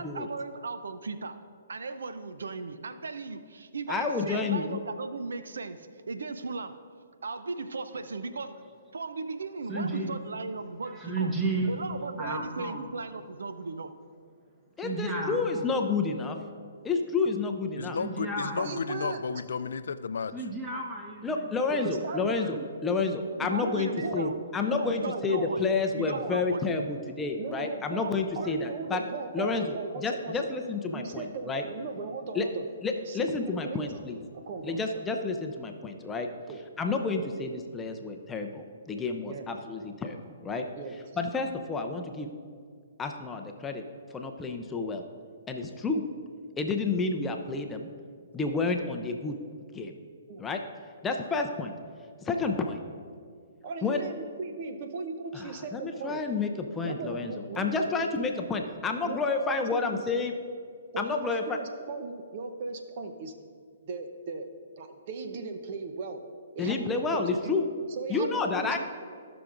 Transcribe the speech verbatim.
do it. Out on Twitter, and everybody will join me. I'm telling you, if I will join you. That doesn't make sense against Fulham. I'll be the first person because from the beginning, when we thought lineup, a lot of us are saying this lineup is not good enough. It is yeah. true, it's not good enough. It's true, it's not good enough. It's not good, it's not good enough, but we dominated the match. Look, Lorenzo, Lorenzo, Lorenzo, I'm not going to say, I'm not going to say the players were very terrible today, right? I'm not going to say that. But Lorenzo, just just listen to my point, right? Let, let, listen to my point, please. Just just listen to my point, right? I'm not going to say these players were terrible. The game was absolutely terrible, right? But first of all, I want to give Arsenal the credit for not playing so well. And it's true. It didn't mean we are playing them. They weren't on their good game, right? That's the first point. Second point. When wait, wait, before you go to the second let me try and make a point, Lorenzo. I'm just trying to make a point. I'm not glorifying what I'm saying. I'm not glorifying. Your first point is the the uh, they didn't play well. They didn't play well. It's true. So you know that, I.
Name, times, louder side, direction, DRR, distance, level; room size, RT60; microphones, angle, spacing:
voice 1, 0.0-1.4 1.7-6.7 7.2-8.5 8.9-11.3 11.7-13.9 23.4-25.7 25.9-26.7, right 3 dB, 85° right, 10 dB, 0.5 m, -37 dB
voice 2, 3.9-4.8 14.8-16.4 16.8-18.0 21.2-29.0 29.3-29.8 30.0-31.6 32.4-32.5 32.8-34.2 34.6-36.3 36.8-40.2 40.4-40.6 41.2-42.3 43.0-43.8 44.1-45.0 45.5-46.0 46.6-47.9 48.3-49.4 49.7-49.9 50.4-50.6 51.0-51.7 52.2-52.8 53.8-54.0 55.3-56.5 56.8-60.3 61.0-61.4 66.6-67.7 68.1-68.8, left 4 dB, 15° left, 4 dB, 0.6 m, -30 dB
voice 3, 9.7-10.1 10.9-11.7 12.2-12.8 14.8-15.7 17.9-18.7 20.3-21.4 21.7-22.6, right 2 dB, 15° right, -1 dB, 1.4 m, -33 dB
voice 4, 17.8-20.5, left 5 dB, 75° left, 13 dB, 0.4 m, -33 dB
voice 5, 18.6-19.2 21.8-22.2 23.3-24.3 24.7-25.5 26.1-26.4 27.4-30.4 30.9-32.6 32.9-33.9 34.3-35.1 36.5-36.6 39.2-39.5 40.7-40.9 50.3-50.4 53.6-56.2 56.8-58.1 59.0-60.0 60.9-63.3 63.9-64.5 64.8-66.2 66.5-67.6 67.9-68.8, right 4 dB, 50° right, 6 dB, 0.8 m, -37 dB
16.0 x 5.9 x 2.6 m, 2.1 s
hypercardioid pair, 145°, 0 cm